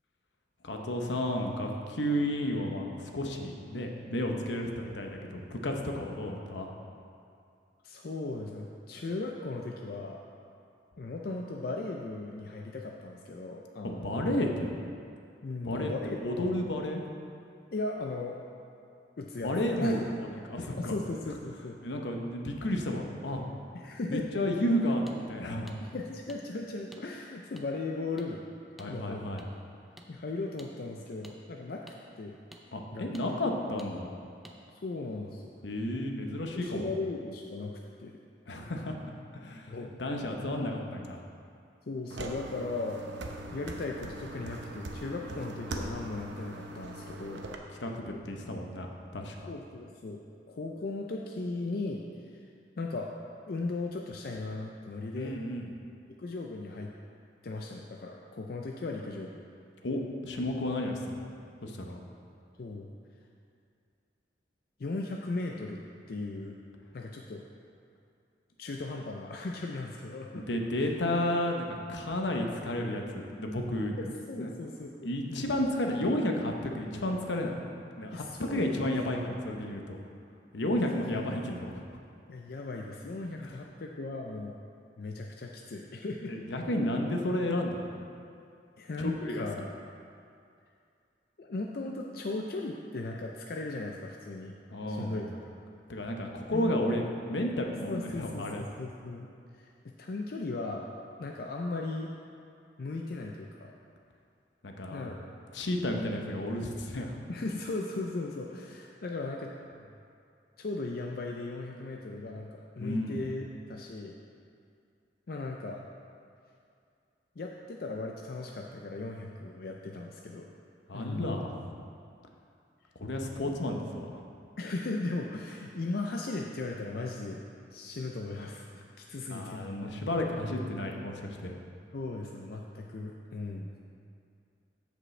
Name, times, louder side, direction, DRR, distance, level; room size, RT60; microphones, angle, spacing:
voice 1, 0.6-6.7 13.8-14.7 15.6-15.9 16.2-17.0 19.4-20.9 21.8-23.5 24.0-25.8 28.8-29.5 32.7-34.1 35.6-36.9 38.5-39.0 39.3-41.2 47.8-49.5 55.1-55.7 59.8-61.3 61.6-62.0 70.3-74.0 74.4-74.5 75.0-77.6 78.0-78.2 78.5-80.0 80.5-81.8 83.4-83.5 86.3-87.9 89.0-89.4 94.7-95.3 95.9-98.6 104.6-105.1 105.5-107.2 112.8-113.3 120.9-121.8 123.0-124.2 129.3-131.5, left 1 dB, 80° left, 2 dB, 0.9 m, -32 dB
voice 2, 7.8-10.2 11.0-14.1 15.4-16.5 17.7-18.4 19.2-19.9 20.8-21.8 23.7-24.2 25.8-28.4 28.9-29.3 30.1-31.9 32.2-32.4 32.9-33.1 34.8-35.5 36.5-38.2 39.7-39.9 41.9-43.0 43.5-47.5 49.5-52.0 52.8-53.1 53.5-55.4 56.2-56.9 57.4-59.4 62.6-62.9 64.8-65.8 66.1-66.6 66.9-67.4 68.6-70.4 74.0-75.5 78.1-78.9 81.1-81.3 82.3-84.5 85.0-86.3 88.8-89.7 91.4-94.5 94.9-95.3 96.5-96.7 97.9-99.3 99.6-99.7 100.0-100.9 101.2-102.1 102.8-103.7 104.9-105.2 107.3-109.5 110.6-114.2 115.3-115.8 117.4-120.5 120.9-121.4 124.6-127.4 127.7-129.6 131.9-133.7, left 3 dB, 55° left, 0 dB, 0.5 m, -37 dB
sound 1, 25.1-25.2 25.7-25.8 26.3-26.4 26.9-27.0 27.6-27.7 28.2-28.3 28.8-28.9 29.4-29.5 30.0-30.1 30.6-30.7 31.2-31.4 31.9-32.0 32.5-32.6 33.1-33.3 33.8-33.9 34.4-34.6, equal, ahead, 0.5 m, -51 dB
sound 2, 42.1-47.5, right 1 dB, 85° right, 0.7 m, -41 dB
14.0 x 5.2 x 3.3 m, 2.4 s
head